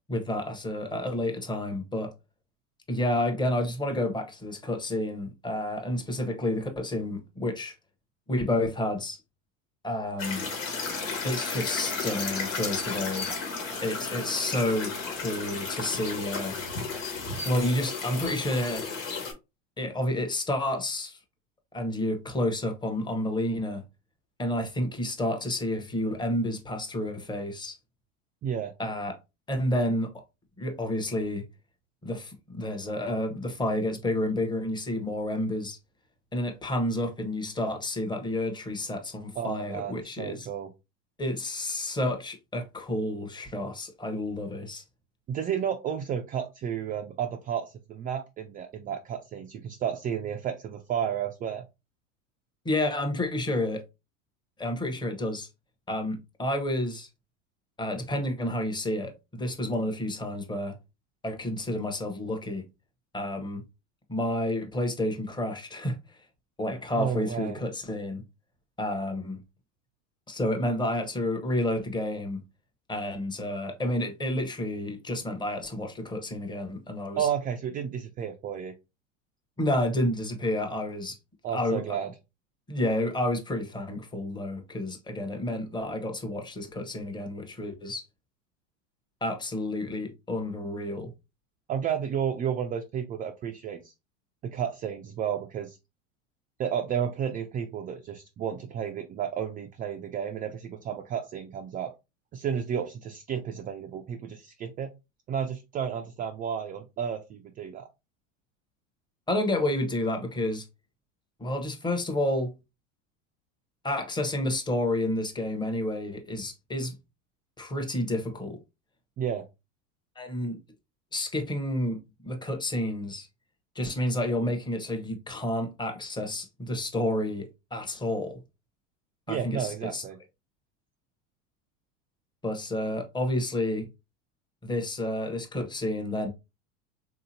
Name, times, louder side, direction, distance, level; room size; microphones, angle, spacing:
voice 1, 0.1-2.1 2.9-7.7 8.3-9.2 9.8-10.5 11.2-13.3 13.8-16.6 17.4-18.8 19.8-21.2 21.7-23.8 24.4-27.8 28.8-29.2 29.5-30.1 30.6-31.4 32.0-35.8 36.3-40.5 41.2-44.8 52.6-53.8 54.6-55.5 55.9-57.1 57.8-60.8 61.2-62.6 63.1-63.6 64.1-66.0 66.6-68.2 68.8-69.4 70.3-72.4 72.9-77.3 79.6-81.2 81.5-82.0 82.7-88.0 89.2-91.1 109.3-110.6 111.4-112.5 113.8-116.9 117.6-118.6 120.2-120.6 121.1-123.3 123.7-128.4 129.3-130.0 132.4-133.9 134.6-136.3, left 1 dB, 10° left, 0.8 m, -30 dB
sound 1, 10.2-19.3, left 4 dB, 80° left, 1.6 m, -33 dB
voice 2, 28.4-28.7 39.4-40.7 45.3-51.6 67.0-67.6 77.2-78.8 81.4-82.1 91.7-93.9 94.4-95.8 96.6-101.9 102.3-104.9 105.3-107.9 119.2-119.5 129.3-130.2, right 8 dB, 25° right, 0.3 m, -32 dB
3.7 x 2.8 x 2.6 m
hypercardioid pair, 95°, 39 cm